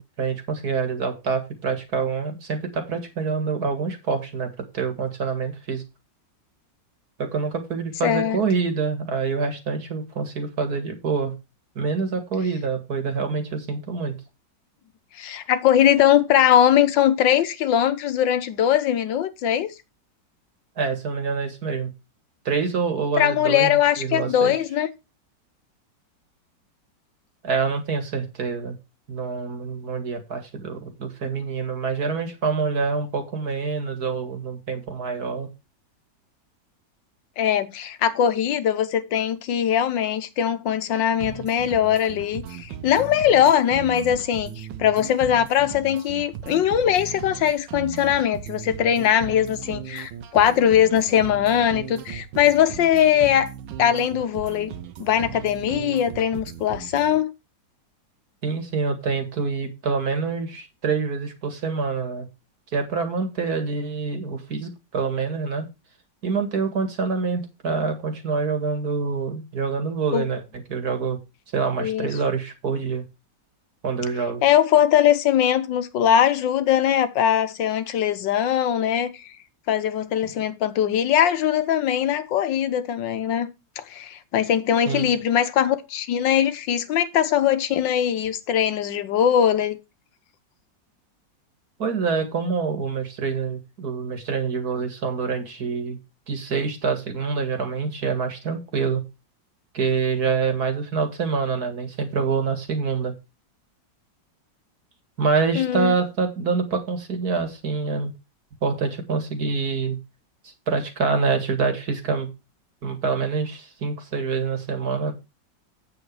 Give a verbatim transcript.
Pra gente conseguir realizar o T A F e praticar um, sempre tá praticando algum esporte, né? Pra ter o condicionamento físico. Só que eu nunca fui de fazer Certo. corrida. Aí o restante eu consigo fazer de boa. Menos a corrida. A corrida realmente eu sinto muito. A corrida, então, para homem são três quilômetros durante doze minutos, é isso? É, se eu não me engano é isso mesmo. Três ou, ou Para é mulher, eu acho que é dois, dois vírgula seis? né? É, eu não tenho certeza. Não, não li a parte do, do feminino. Mas geralmente para mulher é um pouco menos ou num tempo maior. É, a corrida você tem que realmente ter um condicionamento melhor ali. Não melhor, né? Mas assim, para você fazer uma prova, você tem que. Em um mês você consegue esse condicionamento. Se você treinar mesmo assim, quatro vezes na semana e tudo. Mas você, além do vôlei, vai na academia, treina musculação? Sim, sim, eu tento ir pelo menos três vezes por semana, né? Que é para manter ali o físico, pelo menos, né? E manter o condicionamento para continuar jogando, jogando vôlei, O- né? Que eu jogo, sei lá, umas três Isso. horas por dia quando eu jogo. É, o fortalecimento muscular ajuda, né, a, a ser anti-lesão, né? Fazer fortalecimento panturrilha e ajuda também na corrida também, né? Mas tem que ter um Sim. equilíbrio, mas com a rotina é difícil. Como é que tá a sua rotina aí? Os treinos de vôlei? Pois é, como os meus treinos, os meus treinos de vôlei são durante de sexta a segunda, geralmente é mais tranquilo, porque já é mais o final de semana, né? Nem sempre eu vou na segunda. Mas Hum, tá, tá dando para conciliar, assim. É importante é conseguir se praticar, né? Atividade física hum, pelo menos cinco, seis vezes na semana.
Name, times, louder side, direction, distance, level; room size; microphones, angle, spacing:
voice 1, 0.0-5.8 7.2-11.3 11.8-14.1 20.8-21.9 22.5-24.5 27.4-28.8 29.1-35.5 58.4-62.3 62.7-65.7 66.2-70.4 70.7-71.2 71.5-73.0 73.8-74.4 84.9-85.1 91.8-96.0 96.3-99.0 99.7-103.1 105.2-108.1 108.6-110.0 110.4-112.3 112.8-115.1, right 5 dB, 55° right, 2.4 m, -26 dB
voice 2, 8.0-8.4 15.2-19.7 23.2-24.9 37.4-53.5 53.8-54.7 55.0-57.3 70.1-70.3 71.8-72.1 74.4-79.3 79.7-83.5 83.8-89.8 105.5-105.9, left 10 dB, 80° left, 1.6 m, -21 dB
sound 1, 41.2-57.2, right 9 dB, 80° right, 1.6 m, -37 dB
8.5 x 7.1 x 4.8 m
omnidirectional pair, 2.0 m